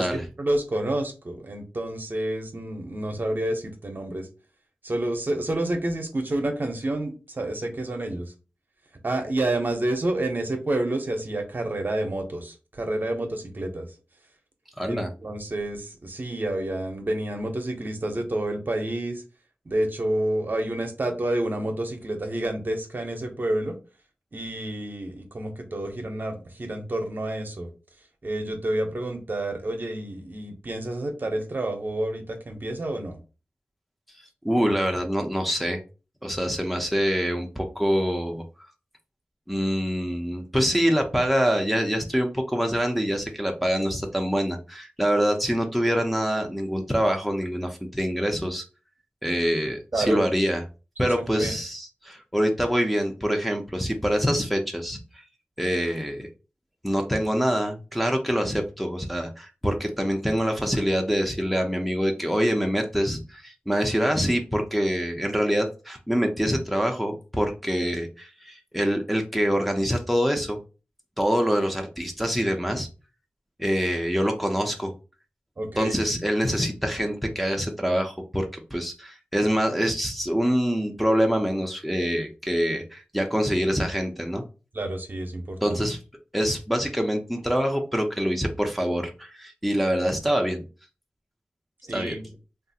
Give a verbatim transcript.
Dale. no los conozco, entonces mm, no sabría decirte nombres. Solo sé, solo sé que si escucho una canción, sa- sé que son ellos. Ah, y además de eso, en ese pueblo se hacía carrera de motos, carrera de motocicletas. Hala. Entonces, sí, habían, venían motociclistas de todo el país. De hecho, hay una estatua de una motocicleta gigantesca en ese pueblo y, y como que todo gira, en ar- gira en torno a eso. Eh, yo te voy a preguntar, oye, ¿y, y piensas aceptar el trabajo ahorita que empieza o no? Uh, la verdad no, no sé. O sea, se me hace un poco... mm, pues sí, la paga, ya, ya estoy un poco más grande y ya sé que la paga no está tan buena. La verdad, si no tuviera nada, ningún trabajo, ninguna fuente de ingresos, eh, sí lo Claro, haría. sí, Pero siempre bien. pues ahorita voy bien. Por ejemplo, si para esas fechas eh, no tengo nada, claro que lo acepto. O sea, porque también tengo la facilidad de decirle a mi amigo de que, oye, me metes. Me va a decir, ah, sí, porque en realidad me metí a ese trabajo porque el, el que organiza todo eso, todo lo de los artistas y demás, eh, yo lo conozco. Ok, Entonces, él necesita gente que haga ese trabajo porque pues es más, es un problema menos eh, que ya conseguir esa gente, ¿no? claro, sí, es importante. Entonces, es básicamente un trabajo, pero que lo hice por favor. Y la verdad estaba bien, está bien.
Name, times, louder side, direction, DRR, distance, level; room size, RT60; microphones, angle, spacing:
voice 1, 0.0-4.3 4.8-8.3 9.0-13.9 14.9-19.2 19.7-23.8 24.3-27.7 28.2-33.2 49.9-50.3 51.0-51.5 75.6-76.0 84.7-85.8 91.9-92.2, right 1 dB, 50° right, 4 dB, 0.7 m, -29 dB
voice 2, 14.8-15.1 34.4-35.8 36.2-38.4 39.5-48.6 49.2-50.6 51.0-55.0 55.6-56.3 56.8-70.6 71.2-72.9 73.6-74.9 75.8-84.4 85.6-86.0 86.3-90.6 91.9-92.1, equal, ahead, 3 dB, 0.6 m, -25 dB
3.0 x 2.4 x 2.7 m, 0.32 s
cardioid pair, 50°, 4 cm